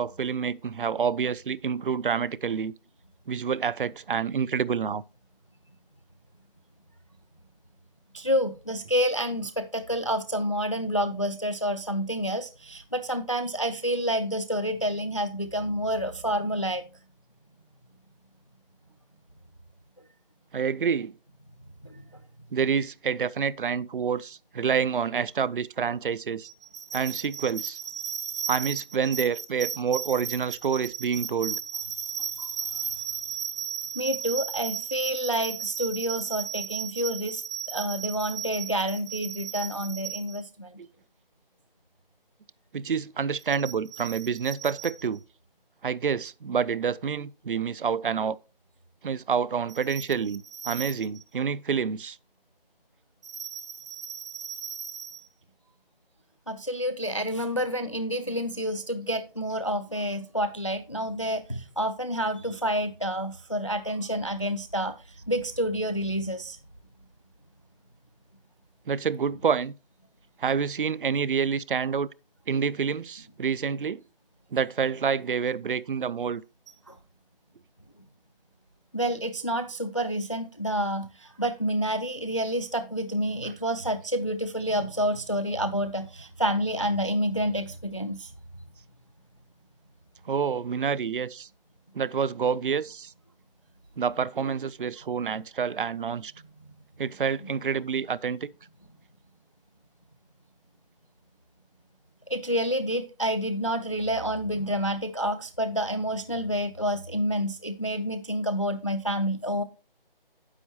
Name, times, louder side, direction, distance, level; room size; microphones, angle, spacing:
voice 1, 0.0-2.7 3.3-5.0 20.5-21.1 22.5-26.5 26.9-27.8 28.5-31.6 40.8-40.9 42.7-45.2 45.8-48.4 49.0-52.2 68.9-69.7 70.4-72.1 72.5-74.0 74.5-76.4 83.4-83.5 90.3-91.5 91.9-93.1 94.0-96.3 97.0-98.4, right 6 dB, 65° right, 0.5 m, -28 dB
voice 2, 8.1-16.8 21.8-22.0 26.4-29.2 29.6-40.7 43.9-44.7 50.6-50.9 53.2-55.3 56.5-64.9 65.3-66.6 76.9-77.0 78.9-88.3 102.3-109.6, right 1 dB, 35° left, 0.4 m, -29 dB
9.8 x 7.2 x 2.8 m
figure-of-eight pair, 175°, 29 cm